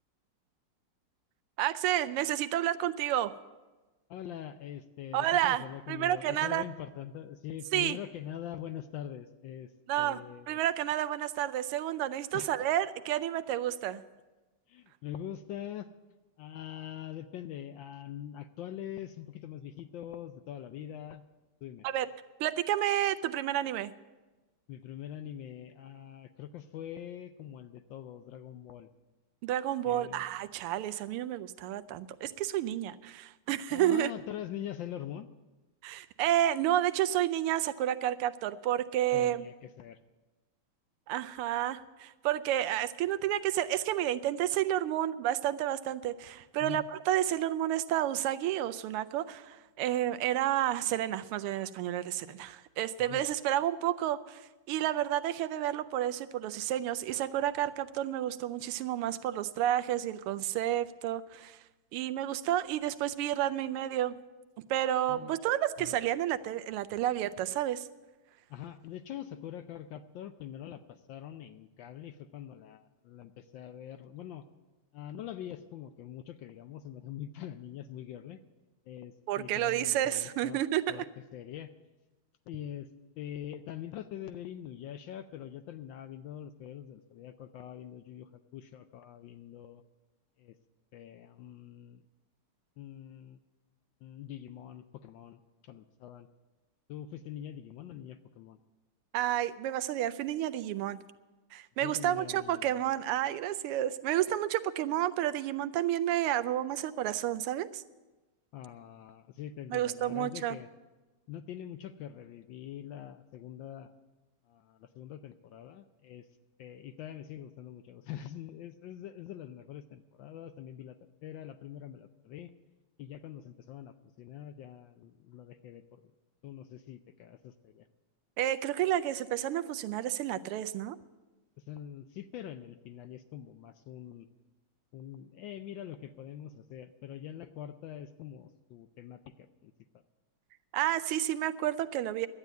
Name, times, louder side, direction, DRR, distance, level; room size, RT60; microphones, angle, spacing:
voice 1, 1.6-3.3 5.1-6.6 7.7-8.0 9.9-10.2 10.5-14.0 21.8-22.1 22.4-23.9 29.4-34.1 35.8-39.4 41.1-61.6 61.9-64.1 64.7-67.9 79.3-81.0 99.1-101.0 101.5-107.8 109.7-110.6 128.4-131.0 140.7-142.3, right 12 dB, 85° right, 13 dB, 1.5 m, -30 dB
voice 2, 4.1-9.7 10.0-10.6 12.3-12.5 14.7-15.9 16.4-21.2 21.6-21.8 24.7-28.9 29.8-30.3 33.7-35.3 39.1-40.0 46.6-46.9 53.0-53.2 65.1-65.4 65.8-66.0 68.5-74.5 74.9-78.4 78.9-80.6 80.9-81.1 81.3-81.7 82.5-82.9 83.2-89.8 90.4-90.5 90.9-92.0 92.8-93.4 94.0-96.3 96.9-98.6 101.8-102.8 108.5-110.7 111.3-113.9 114.5-116.3 116.6-122.5 123.0-126.0 126.4-127.9 131.7-134.3 134.9-139.7, left 10 dB, 75° left, 10 dB, 1.1 m, -44 dB
12.0 x 9.1 x 8.1 m, 1.2 s
omnidirectional pair, 2.4 m